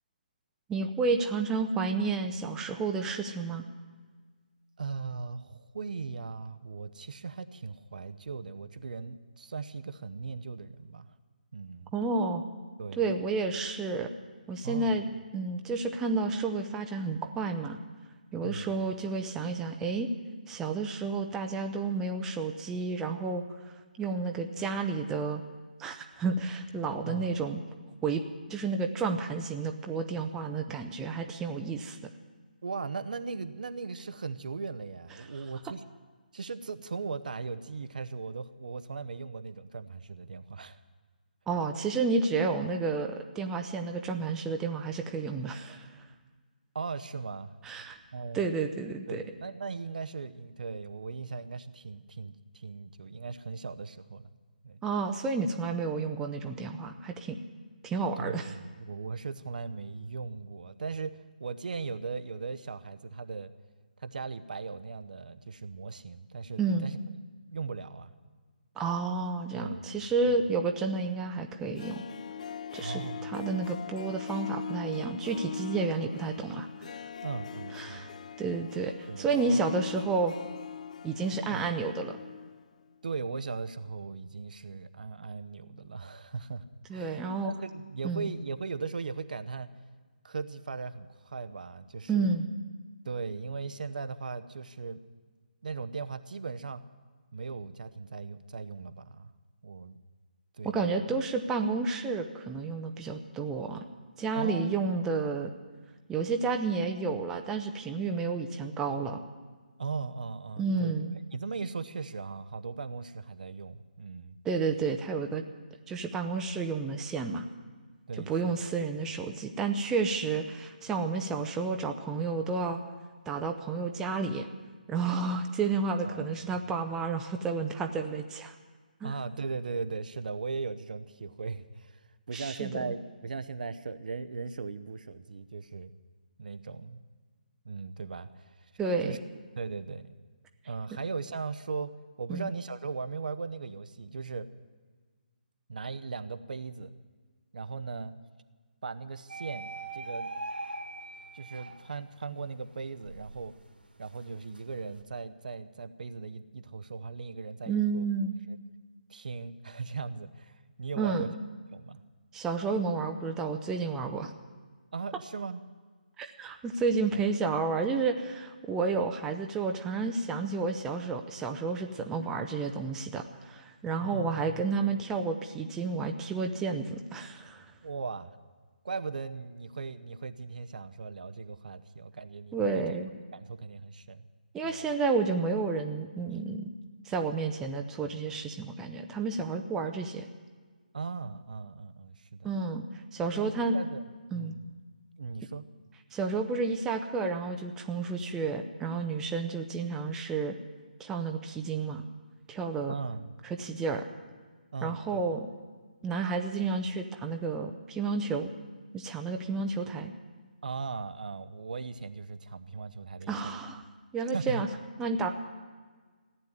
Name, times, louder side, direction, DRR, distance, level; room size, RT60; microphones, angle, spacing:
voice 1, 0.7-3.6 11.9-12.4 13.0-14.1 14.5-15.1 15.3-17.8 18.3-20.1 20.5-23.4 24.0-25.4 25.8-27.6 28.0-28.2 28.5-32.0 41.5-45.9 47.6-48.0 48.3-49.2 54.8-57.4 57.8-58.5 66.6-66.9 68.8-72.0 72.7-76.7 77.7-78.1 78.4-80.3 81.0-82.2 86.9-87.5 88.0-88.3 92.1-92.5 100.6-103.8 104.2-105.5 106.1-109.2 110.6-111.1 114.4-115.4 115.9-117.5 118.3-122.8 123.3-124.5 124.9-128.5 129.0-129.1 132.3-132.9 138.8-139.2 142.3-142.5 157.7-158.4 161.0-161.3 162.3-164.3 166.2-177.7 182.5-183.1 184.5-186.7 187.1-190.2 192.4-192.8 193.1-193.8 194.3-194.6 196.1-200.5 201.0-202.0 202.5-202.9 203.4-204.1 204.8-205.5 206.0-208.5 208.9-210.1 213.3-213.8 214.1-214.7 215.0-215.3, right 4 dB, 10° right, 4 dB, 0.8 m, -31 dB
voice 2, 4.8-11.1 11.5-11.9 12.8-13.1 14.6-15.0 18.4-18.7 27.0-27.2 32.6-35.8 36.3-40.8 42.5-42.6 46.7-47.6 48.1-48.5 49.1-54.3 54.6-54.8 58.2-61.1 61.4-63.5 64.0-67.0 67.5-68.1 69.6-69.9 70.3-70.5 72.8-73.3 77.2-78.1 79.1-79.6 81.5-81.7 83.0-86.6 86.9-89.7 90.2-92.3 93.0-95.0 95.6-96.8 97.3-99.3 99.6-100.0 100.6-101.0 104.3-104.8 109.8-111.0 111.3-114.4 118.1-118.6 126.0-126.2 126.6-126.7 129.0-132.0 132.3-135.9 136.4-137.0 137.6-138.5 139.0-139.2 139.6-140.1 140.6-141.9 142.2-144.5 145.7-146.9 147.5-148.1 148.8-150.3 151.3-153.5 154.0-158.1 158.5-158.6 159.1-161.4 161.7-162.0 164.9-165.6 167.1-167.2 174.0-174.4 177.8-178.4 178.8-182.8 183.3-184.3 184.6-184.8 190.9-192.6 193.3-194.0 194.3-194.6 195.2-195.7 202.9-203.3 204.7-205.3 210.6-213.6 214.3-214.6, right 4 dB, 60° right, 11 dB, 0.9 m, -38 dB
Harp, 71.6-82.6 82.9-83.0, left 8 dB, 45° left, 0.5 m, -41 dB
sound 1, 149.3-152.2 152.6-155.0, right 2 dB, 85° right, 2.2 m, -41 dB
15.0 x 9.1 x 9.8 m, 1.5 s
figure-of-eight pair, 145°, 5 cm